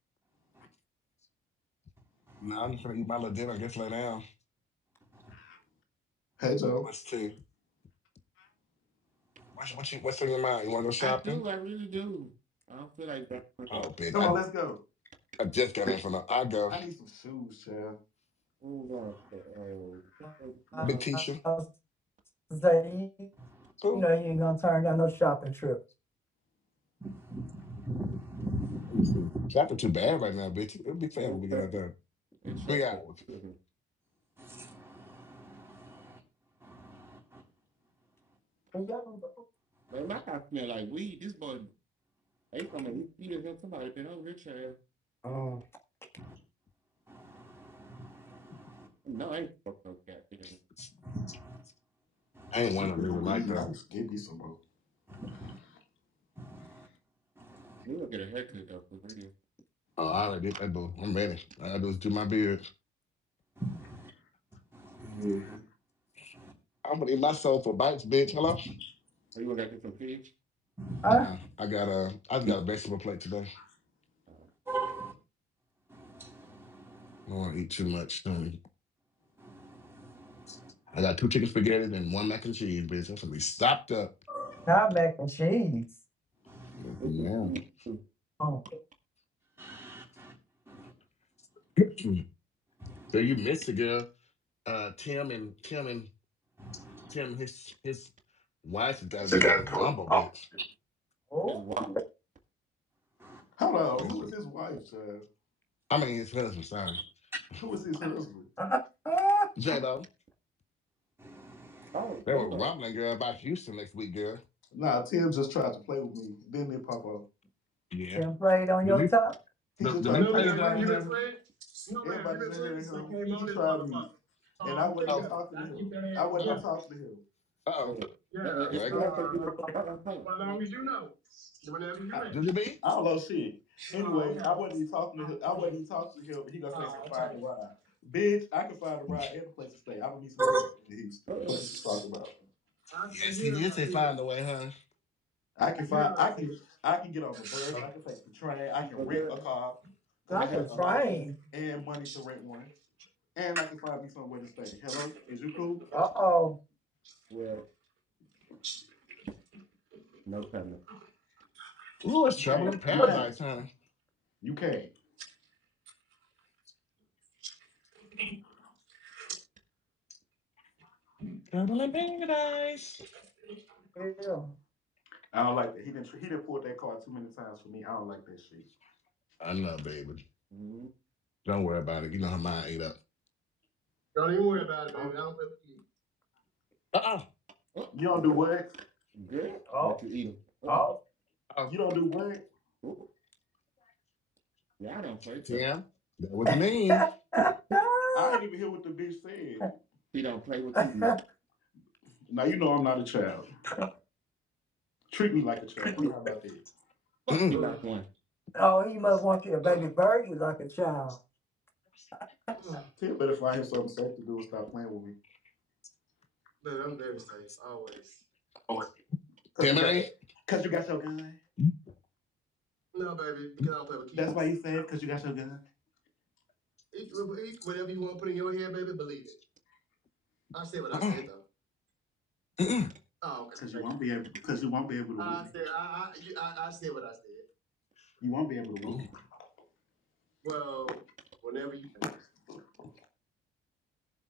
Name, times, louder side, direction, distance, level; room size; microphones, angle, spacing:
voice 1, 2.4-4.3 6.8-7.4 9.6-11.4 13.7-14.4 15.4-16.9 20.8-21.4 23.8-24.1 28.9-31.9 32.7-33.1 50.4-50.9 52.5-53.7 60.0-62.7 66.2-66.3 66.8-68.7 71.2-73.6 77.3-78.6 80.5-80.6 80.9-84.1 86.8-87.5 91.8-92.2 93.1-94.0 94.7-96.1 97.1-98.1 98.6-100.5 104.0-104.1 105.9-107.0 107.5-107.6 109.6-110.1 112.3-114.4 117.9-118.2 118.8-119.1 119.8-121.1 125.1-125.2 126.5-126.6 127.7-127.9 128.7-129.1 132.3-132.8 139.1-139.3 142.9-144.8 147.7-147.9 162.0-163.7 171.5-173.1 179.4-180.2 181.5-183.0 186.9-187.2 191.5-191.7 195.5-195.8 196.2-197.0 207.3-207.5 212.0-212.1 212.6-212.7 219.6-220.1 221.6-221.7 223.6-223.7 230.9-231.3 232.6-232.9 238.8-239.1, left 5 dB, 35° left, 0.7 m, -31 dB
voice 2, 6.4-6.8 14.1-14.7 16.7-17.9 20.2-20.4 52.6-54.5 73.6-73.7 103.6-105.2 107.6-108.4 114.7-117.2 119.8-121.2 122.0-123.1 123.3-124.0 124.6-125.9 126.2-127.2 132.1-132.2 132.8-133.5 133.9-137.7 138.0-140.5 141.0-141.1 141.5-141.6 141.8-142.3 145.6-146.5 146.8-149.2 149.4-149.7 150.3-151.2 151.5-152.7 153.4-155.8 162.5-163.2 164.4-164.9 175.3-178.6 187.9-188.6 191.7-192.4 198.1-199.7 202.3-203.6 205.1-206.6 213.0-215.1 219.6-219.9 220.5-221.3 224.1-225.6 233.6-235.5 238.2-239.1 242.5-242.6, left 4 dB, 80° left, 2.1 m, -33 dB
voice 3, 11.0-12.3 12.7-13.9 18.6-20.0 20.4-21.0 31.2-31.8 32.4-32.8 33.3-33.5 39.9-41.7 42.5-44.8 49.0-50.6 57.8-59.3 69.3-70.3 74.3-74.5 87.0-87.6 87.9-88.0 101.4-101.9 111.9-112.7 127.8-128.0 128.4-130.6 141.3-141.6 149.0-149.3 150.3-150.6 157.3-157.6 160.3-160.8 180.5-180.9 187.7-187.9 188.1-188.4 189.1-190.3 190.6-190.8 192.8-193.1 194.8-195.6 197.4-197.5 200.1-201.1 207.3-208.0, right 5 dB, 40° right, 1.7 m, -38 dB
voice 4, 21.1-21.6 22.5-23.1 23.9-25.8 38.7-39.2 45.2-45.6 71.0-71.3 84.7-85.8 88.4-88.6 99.3-100.2 101.3-101.6 108.6-108.8 109.0-109.5 118.1-119.3 150.3-151.3 155.9-156.5 174.0-174.5 185.0-185.1 189.7-189.9 190.7-190.9 196.4-196.6 196.9-197.1 197.3-198.4 199.6-199.7 200.7-201.2 203.6-203.9 205.8-206.1 208.5-211.2 218.7-218.9, right 1 dB, 10° left, 1.7 m, -27 dB
voice 5, 27.0-29.5 32.4-32.7 34.4-36.2 36.6-37.4 46.2-46.3 47.1-48.9 51.0-51.6 52.3-52.6 55.1-55.6 56.4-56.9 57.4-57.8 63.6-64.1 64.7-65.6 66.3-66.5 70.8-71.2 74.7-75.1 75.9-77.6 79.4-81.0 84.3-84.7 86.5-87.0 89.6-90.3 90.7-90.9 92.8-93.2 96.6-97.1 103.2-103.4 106.9-107.0 111.2-112.0 140.4-140.7 162.1-162.2, right 1 dB, 10° right, 4.1 m, -38 dB
voice 6, 120.2-121.4 121.7-124.0 124.6-126.6 128.3-129.5 130.2-132.5 133.8-134.6 135.2-135.7 136.7-137.4 141.5-142.0 142.9-144.1 145.9-146.5 147.4-147.9 148.5-148.6 152.0-152.3 152.6-152.7 154.6-155.6 155.9-156.0 157.0-157.1 158.6-158.8 159.2-159.3 159.9-160.0 160.3-160.4 160.9-161.0 161.5-162.0 167.4-167.6 167.9-168.4 169.0-169.4 171.2-171.4 173.1-173.8 184.1-185.8 207.5-207.8 209.6-209.8 212.5-212.9 216.6-218.1 222.9-224.2 226.9-229.3 230.5-231.4 233.2-233.8 235.2-237.4 240.4-241.0 241.4-242.1, right 5 dB, 85° right, 4.1 m, -37 dB
21.0 x 7.3 x 2.4 m
cardioid pair, 90°, 20 cm